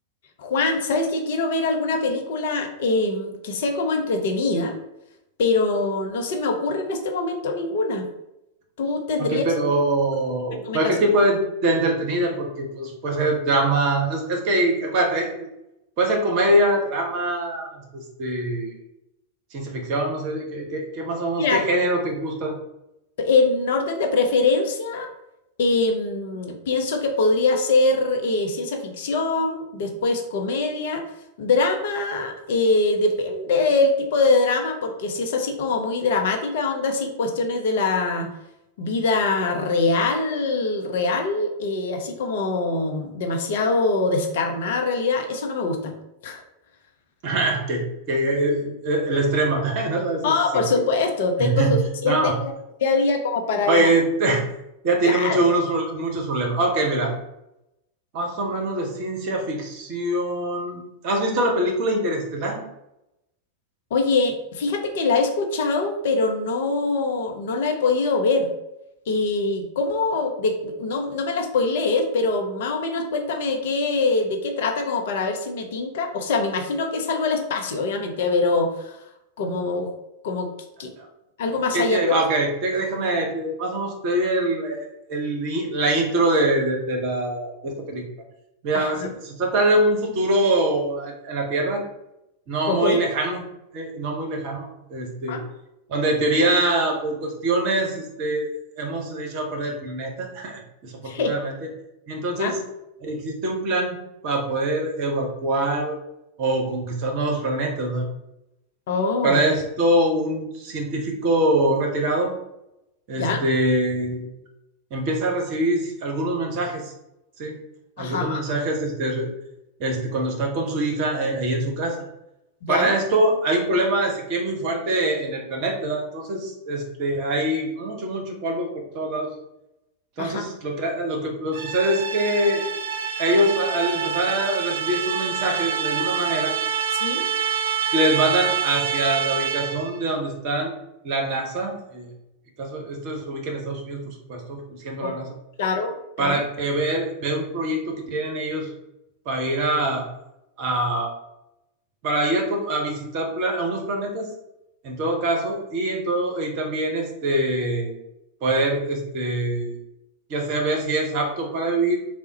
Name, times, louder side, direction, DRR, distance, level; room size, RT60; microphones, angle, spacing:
voice 1, 0.4-4.8 5.4-8.1 8.8-9.4 10.6-10.9 21.4-21.6 23.2-25.1 25.6-31.1 31.4-38.3 38.8-45.9 46.2-46.4 50.2-52.5 52.8-53.9 55.0-55.4 63.9-68.5 69.1-79.0 79.4-79.9 80.2-80.5 80.8-80.9 81.4-82.2 88.7-89.1 92.7-93.1 95.3-95.4 101.0-101.3 102.4-102.5 108.9-109.4 113.2-113.4 118.0-118.4 122.6-122.9 130.2-130.4 136.9-137.2 145.0-145.1 145.6-146.4, left 3 dB, 55° left, 4 dB, 0.5 m, -23 dB
voice 2, 9.2-15.5 16.0-18.7 19.5-22.6 47.2-50.6 51.4-51.8 52.0-52.4 53.7-54.5 54.8-57.1 58.1-62.6 81.0-81.1 81.7-88.0 88.6-91.9 92.5-93.4 93.7-95.4 95.9-98.5 98.8-101.5 102.1-102.6 103.0-104.0 104.2-106.0 106.4-108.1 109.2-112.3 113.1-114.3 114.9-116.9 117.4-117.6 118.0-119.3 119.8-122.1 122.7-128.7 128.9-129.3 130.2-132.7 133.2-136.5 137.9-140.7 141.0-142.1 142.6-145.3 146.2-148.7 149.3-150.0 150.6-151.1 152.0-154.3 154.8-157.9 158.4-159.7 160.3-162.0, right 1 dB, 45° right, 1 dB, 0.8 m, -24 dB
sound 1, 131.5-140.0, right 7 dB, 65° right, 0.4 m, -26 dB
3.5 x 2.1 x 3.9 m, 0.86 s
figure-of-eight pair, 90°, 0 cm